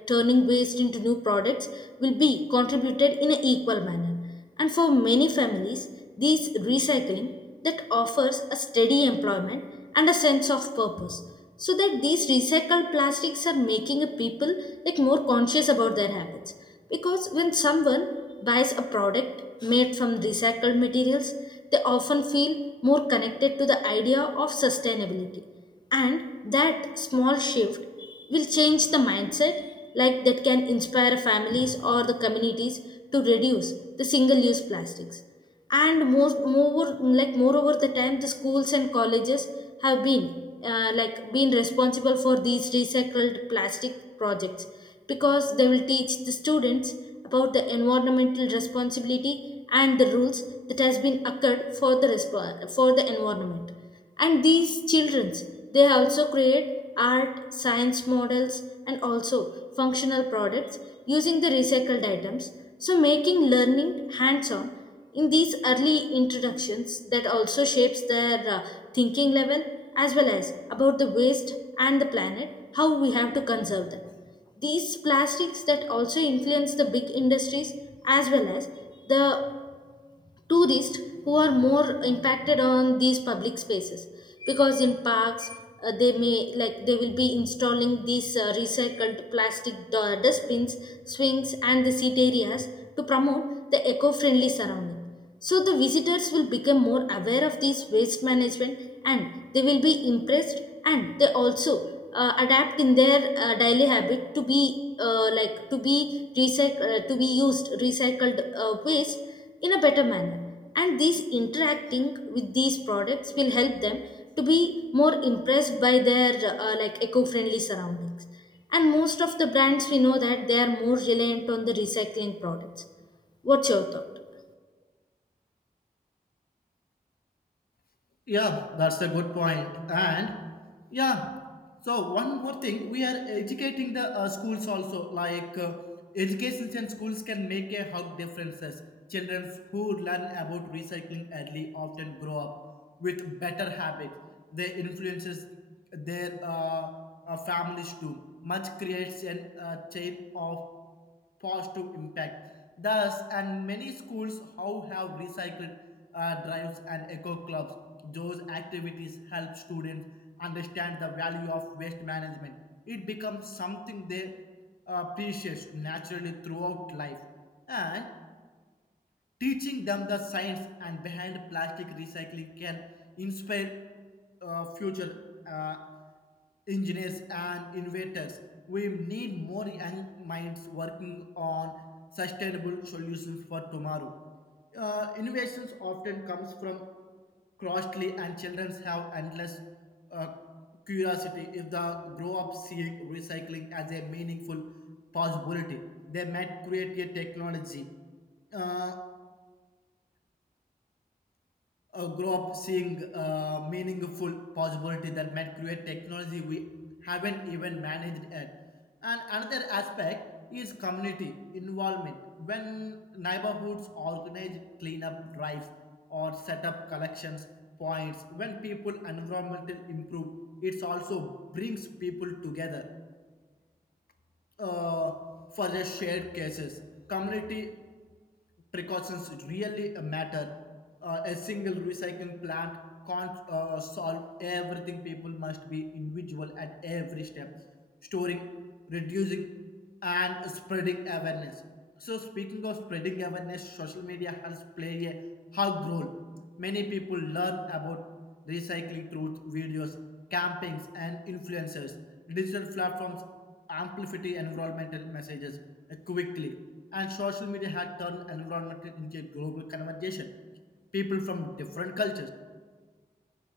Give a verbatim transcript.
turning waste into new products will be contributed in an equal manner. And for many families, this recycling that offers a steady employment and a sense of purpose. So that these recycled plastics are making a people like more conscious about their habits. Because when someone buys a product made from recycled materials, they often feel more connected to the idea of sustainability. And that small shift will change the mindset like that can inspire families or the communities to reduce the single use plastics. And most more like moreover the time the schools and colleges have been uh, like been responsible for these recycled plastic projects because they will teach the students about the environmental responsibility and the rules that has been occurred for the resp- for the environment. And these childrens they also create art science models and also functional products using the recycled items, so making learning hands on in these early introductions that also shapes their uh, thinking level as well as about the waste and the planet how we have to conserve them. These plastics that also influence the big industries as well as the tourists who are more impacted on these public spaces because in parks uh, they may like they will be installing these uh, recycled plastic du- dustbins swings and the seat areas to promote the eco-friendly surrounding, so the visitors will become more aware of this waste management and they will be impressed and they also uh, adapt in their uh, daily habit to be uh, like to be recyc- uh, to be used recycled uh, waste in a better manner. And these interacting with these products will help them to be more impressed by their uh, like eco-friendly surroundings. And most of the brands we know that they are more reliant on the recycling products. What's your thought? Yeah, that's a good point. And yeah, so one more thing, we are educating the uh, schools also. Like uh, education and schools can make a hug differences. Children who learn about recycling early often grow up with better habits. They influences their uh, uh, families too. Much creates an uh, chain of positive impact. Thus, and many schools how have recycled uh, drives and eco clubs. Those activities help students understand the value of waste management. It becomes something they uh, precious naturally throughout life. And teaching them the science and behind plastic recycling can inspire uh, future uh, engineers and innovators. We need more young minds working on sustainable solutions for tomorrow. Uh, innovations often comes from costly and children have endless uh, curiosity. If they grow up seeing recycling as a meaningful possibility, they might create a technology uh, uh, grow up seeing uh, meaningful possibility that might create technology we haven't even managed yet. And another aspect is community involvement. When neighborhoods organize cleanup drives or set up collections points, when people environmental improve, it also brings people together uh, for the shared cases. Community precautions really matter. Uh, a single recycling plant can't uh, solve everything. People must be individual at every step, storing, reducing, and spreading awareness. So, speaking of spreading awareness, social media has played a hug role. Many people learn about recycling through videos, campaigns, and influencers. Digital platforms amplify environmental messages uh, quickly, and social media had turned environment into a global conversation. People from different cultures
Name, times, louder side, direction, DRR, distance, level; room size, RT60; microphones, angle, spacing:
voice 1, 0.1-4.2 4.6-5.9 6.2-7.3 7.6-9.6 9.9-11.2 11.6-16.3 16.9-18.1 18.4-19.3 19.6-21.3 21.7-25.3 25.9-32.8 33.1-33.7 34.0-35.1 35.7-39.5 39.8-40.3 40.6-43.9 44.2-44.5 45.1-46.9 47.3-49.4 49.7-50.4 50.7-53.6 54.2-55.4 55.7-56.7 57.0-58.6 58.9-59.5 59.8-60.7 61.1-62.5 62.8-64.7 65.1-69.7 70.0-74.0 74.6-77.7 78.0-78.7 79.1-79.4 80.5-81.0 81.3-84.0 84.4-92.7 93.0-95.0 95.4-98.7 99.0-100.5 100.8-101.8 102.1-109.2 109.6-110.4 110.7-114.0 114.4-118.1 118.7-122.6 123.4-124.0, left 2 dB, 30° left, 10 dB, 0.5 m, -24 dB
voice 2, 128.3-130.4 130.9-131.4 131.8-135.8 136.1-138.8 139.1-142.6 143.0-144.1 144.5-145.4 145.9-147.0 147.3-150.6 151.4-152.4 152.8-155.7 156.1-157.7 158.0-160.1 160.4-162.6 162.9-164.3 164.9-167.2 167.7-168.1 169.4-172.8 173.2-173.8 174.4-175.2 175.5-175.9 176.7-178.4 178.7-181.8 182.1-184.1 184.7-186.9 187.6-189.6 190.1-190.4 190.9-194.7 195.1-197.9 198.5-199.0 201.9-206.7 207.0-208.5 209.0-215.7 216.1-217.5 217.8-220.3 220.6-222.9 224.6-225.2 225.5-226.8 227.1-227.7 228.7-230.5 231.0-232.8 233.0-237.5 238.1-238.5 238.9-239.5 240.0-241.6 242.0-245.2 245.5-246.1 246.6-248.1 248.5-250.0 250.3-252.0 252.3-253.2 253.7-255.6 255.9-256.6 256.9-260.3 260.9-262.3, left 3 dB, 75° left, 8 dB, 0.7 m, -34 dB
9.6 x 7.9 x 5.2 m, 1.5 s
wide cardioid pair, 50°, 16 cm